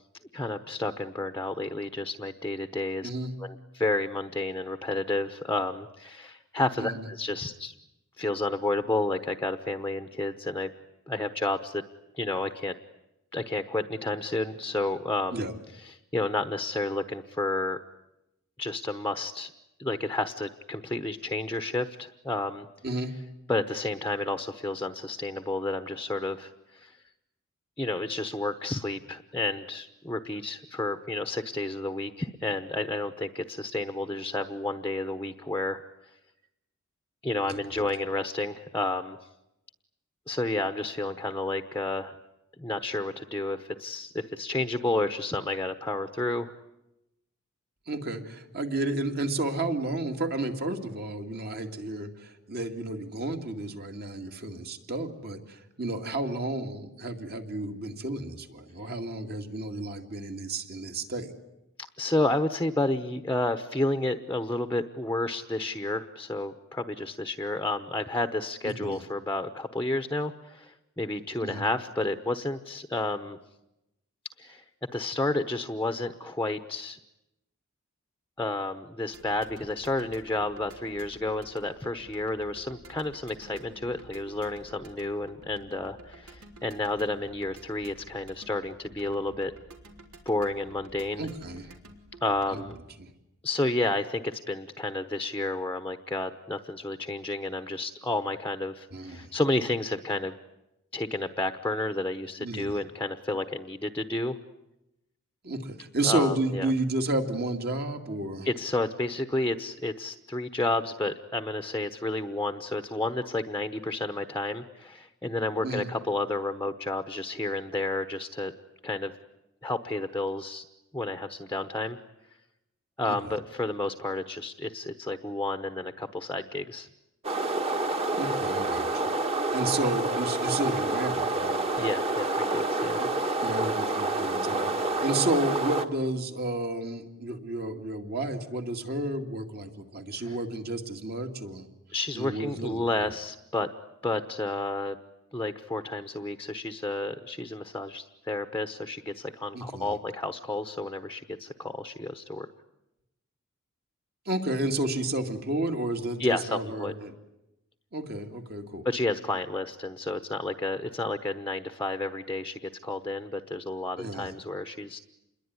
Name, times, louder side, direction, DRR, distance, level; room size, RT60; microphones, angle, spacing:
voice 1, 0.3-3.1 3.4-7.7 8.2-10.7 11.1-11.8 12.1-12.7 13.3-15.5 15.8-17.8 18.6-19.5 19.8-22.7 23.5-27.0 27.8-35.8 37.2-39.2 40.3-42.1 42.6-46.5 62.0-73.4 74.4-74.6 74.9-77.0 78.4-89.5 90.3-91.3 92.2-92.8 93.4-100.3 100.9-104.4 106.0-106.7 108.4-118.5 118.8-119.1 119.6-120.6 120.9-122.0 123.0-126.9 131.8-133.0 140.2-140.3 141.9-143.7 144.0-145.0 145.3-152.5 156.2-156.9 158.8-165.0, left 2 dB, 10° left, 9 dB, 1.0 m, -31 dB
voice 2, 47.9-61.3 68.6-69.0 71.4-71.7 91.2-91.7 92.5-92.6 93.0-93.1 98.9-99.3 102.4-102.8 105.4-108.5 115.6-115.9 123.1-123.2 128.2-129.1 129.5-131.6 133.0-133.1 133.4-141.7 142.1-142.8 149.5-149.9 154.3-157.1 157.9-158.9 164.0-164.3, right 2 dB, 45° right, 5 dB, 2.5 m, -31 dB
sound 1, 79.1-92.9, right 1 dB, 85° right, 3.8 m, -51 dB
sound 2, 127.2-135.9, right 2 dB, 25° right, 1.6 m, -28 dB
28.0 x 22.0 x 9.7 m, 0.90 s
head